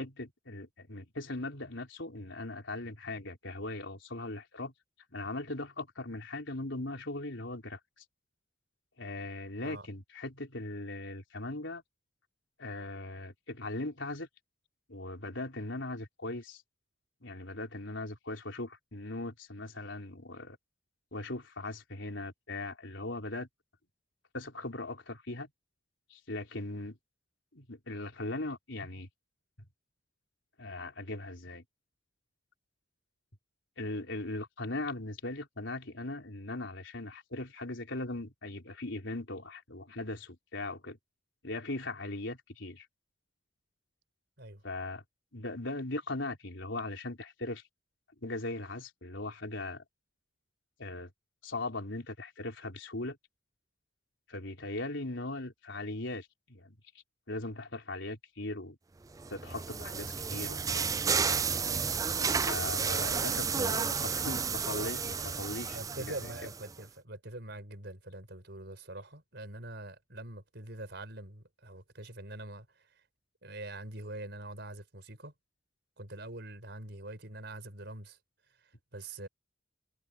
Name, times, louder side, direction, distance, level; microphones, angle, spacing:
voice 1, 0.0-4.7 5.1-8.0 9.0-11.8 12.6-14.3 14.9-16.6 17.2-20.6 21.1-23.5 24.3-25.5 26.1-27.0 27.5-29.1 30.6-31.6 33.8-41.0 41.4-42.9 44.6-45.0 45.3-47.6 48.2-49.8 50.8-51.1 51.4-53.2 54.3-56.8 57.3-58.8 59.3-60.9 62.4-66.3, left 2 dB, 70° left, 4.0 m, -39 dB
sound 1, 59.2-66.7, right 6 dB, 15° right, 0.3 m, -32 dB
voice 2, 65.7-72.9 73.4-75.3 76.0-78.2 78.6-79.3, right 2 dB, 60° right, 5.0 m, -44 dB
head